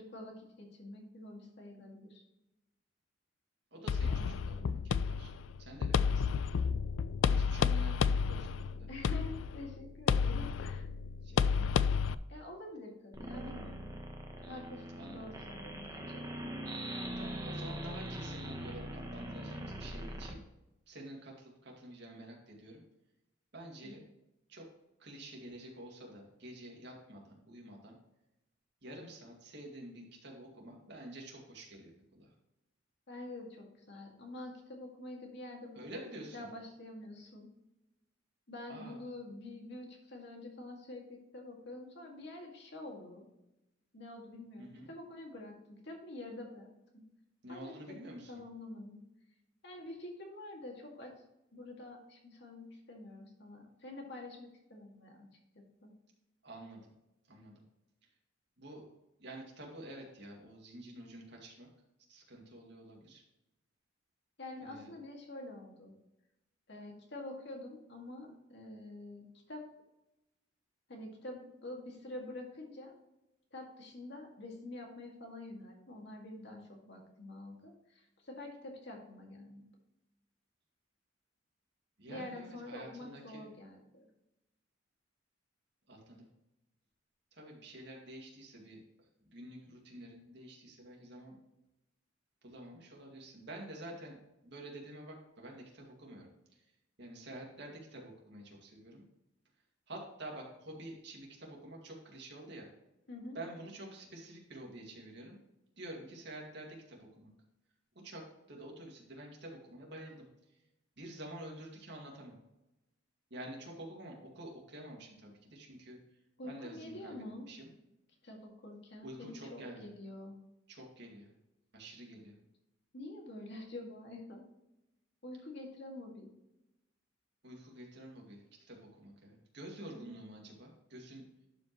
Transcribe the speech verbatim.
Çocukla vakit geçirmek bir hobi sayılabilir. O da senin çocukluğun. Kim bilir? Sen de beğenirsin. Teşekkür ederim. Şey, E, olabilir tabii. Yani haklısın. Doğru anladım. O zaman daha kesin alıyorum adlandıracağımız bir şey için. Senin katılıp katılmayacağını merak da ediyorum. Hı. Bence çok klişe gelecek olsa da gece yatmadan, uyumadan yarım saat sevdiğin bir kitabı okumak bence çok hoş geliyor bir kulağa. Bence de çok güzel. Ama kitap okumayı da bir yerde Öyle mi bırakıp bir daha diyorsun? başlayamıyorsun. Ben Aa, bunu bir, bir buçuk sene önce falan sürekli kitap okuyordum. Sonra bir yerde bir şey oldu. Ne oldu hı bilmiyorum. hı. Kitap okumayı bıraktım. Kitabımı yarıda bıraktım. Ne Hala olduğunu bilmiyor kitabımı musun? tamamlamadım. Yani bir fikrim var da çok aç burada şimdi söylemek istemiyorum sana. Seninle paylaşmak istemedim yani açıkçası. Anladım, anladım. Bu yani kitabı evet ya o zincirin ucunu kaçırmak sıkıntı oluyor olabilir. Yani Ee, aslında bir de şöyle oldu. Ee, kitap okuyordum ama e, kitap hani kitabı bir süre bırakınca kitap dışında resim yapmaya falan yöneldim. Onlar benim daha çok vaktimi aldı. Bu sefer kitap hiç aklıma gelmedi. Bir yani yerden evet sonra da okumak zor hayatındaki geldi. anladım. Tabii bir şeyler değiştiyse bir günlük rutinlerin değiştiyse belki zaman bulamamış olabilirsin. Ben de zaten böyle dediğime bakma ben de kitap okumuyorum. Yani seyahatlerde kitap okumayı çok seviyorum. Hatta bak hobi şimdi kitap okumak çok klişe oldu ya. Hı hı. Ben bunu çok spesifik bir hobiye çeviriyorum. Diyorum ki seyahatlerde kitap okumak. Uçakta da otobüste de ben kitap okumaya bayıldım. Bir zaman öldürdü ki anlatamam. Yani çok okumam, oku, okuyamamışım tabii ki de çünkü ben de Uykun hızımı geliyor mu kaybetmişim. kitap okurken? Uykum Benim çok çok geldi. geliyor. Çok geliyor. Aşırı geliyor. Niye böyle acaba ya? Uyku getiren hobi. Uyku getiren hobi kitap okumak evet. Göz yorgunluğu mu Hmm. acaba? Gözün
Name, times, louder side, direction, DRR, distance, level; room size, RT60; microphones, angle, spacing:
voice 1, 0.0-2.2 4.0-4.3 8.9-10.9 12.3-13.9 14.5-16.5 23.8-23.9 33.1-37.5 38.5-43.3 43.9-47.0 47.5-49.0 49.6-51.1 51.5-55.3 55.6-55.9 64.4-65.9 66.7-69.6 70.9-72.9 73.5-79.7 82.1-84.1 103.1-103.4 116.4-117.5 118.2-120.3 122.9-124.4 125.2-126.3 129.9-130.1, left 2 dB, 60° left, 1 dB, 2.1 m, -47 dB
voice 2, 3.7-5.3 5.6-6.3 7.3-8.9 11.2-11.7 15.0-15.3 17.2-20.4 20.9-22.8 23.5-24.0 24.5-24.7 25.0-28.0 28.8-32.3 35.7-36.5 38.7-39.0 44.6-44.9 47.4-48.4 56.4-56.8 57.3-57.6 58.6-58.9 59.2-61.7 62.1-63.2 64.6-64.9 82.0-83.5 85.9-86.3 87.3-91.4 92.4-96.6 97.0-99.0 99.9-102.7 103.3-105.4 105.8-107.3 107.9-110.3 110.5-110.6 111.0-112.4 113.3-116.0 116.4-117.7 119.0-119.9 120.7-121.3 121.7-122.4 127.4-131.3, right 1 dB, 60° right, -1 dB, 2.2 m, -49 dB
sound 1, 3.9-12.1, left 6 dB, 75° left, 0.3 m, -31 dB
sound 2, 13.1-20.3, equal, 20° right, 1.0 m, -42 dB
11.0 x 5.1 x 3.1 m, 0.92 s
head